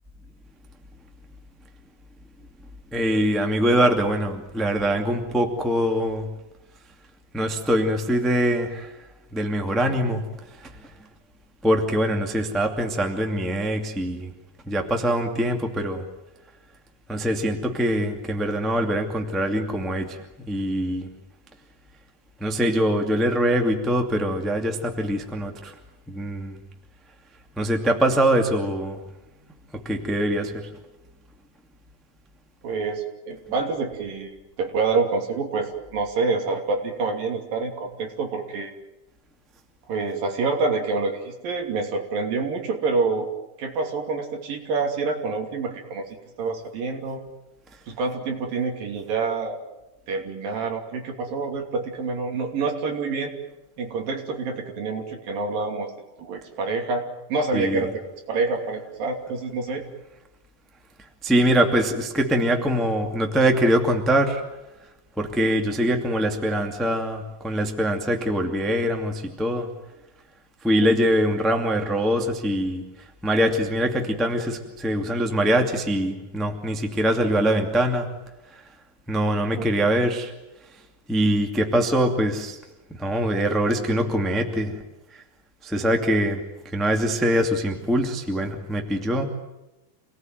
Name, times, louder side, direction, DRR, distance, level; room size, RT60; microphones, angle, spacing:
voice 1, 2.9-6.3 7.3-8.9 9.3-10.2 10.6-10.9 11.6-14.3 14.7-16.0 17.1-20.2 20.4-21.1 22.4-25.7 26.1-26.6 27.6-29.0 29.8-30.7 57.5-57.9 61.2-64.4 65.2-69.7 70.6-72.8 73.2-78.1 78.5-78.6 79.1-80.3 81.1-82.6 83.0-84.8 85.1-85.2 85.6-89.2, equal, ahead, 3 dB, 1.3 m, -23 dB
voice 2, 32.6-38.7 39.9-43.3 43.6-47.2 47.9-49.6 50.1-53.3 53.8-55.9 56.2-59.8 70.8-70.9 79.6-79.7, right 4 dB, 60° right, 3 dB, 4.5 m, -27 dB
28.0 x 19.0 x 9.3 m, 1.0 s
omnidirectional pair, 4.7 m